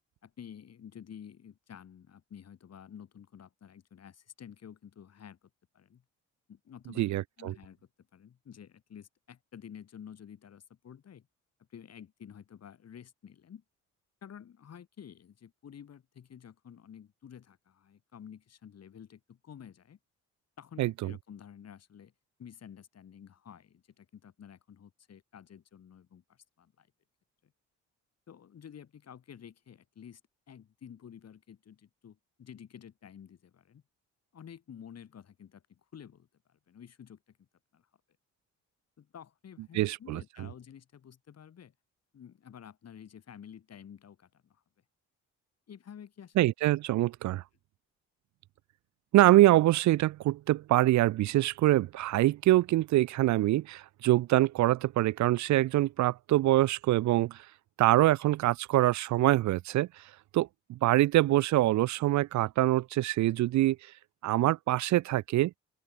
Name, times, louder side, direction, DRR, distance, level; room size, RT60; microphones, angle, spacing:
voice 1, 0.2-6.0 6.5-7.1 7.4-7.8 8.1-11.3 11.7-13.6 14.2-20.0 20.6-22.1 22.4-26.9 28.3-30.2 30.5-33.8 34.3-37.4 37.7-37.8 39.0-41.7 42.1-44.6 45.7-46.3, left 8 dB, 55° left, 7.9 m, -51 dB
voice 2, 7.0-7.5 20.8-21.1 39.7-40.2 46.4-47.4 49.1-57.4 57.8-59.9 60.3-63.8 64.2-65.5, right 15 dB, 70° right, 0.6 m, -25 dB
open air
cardioid pair, 90°, 30 cm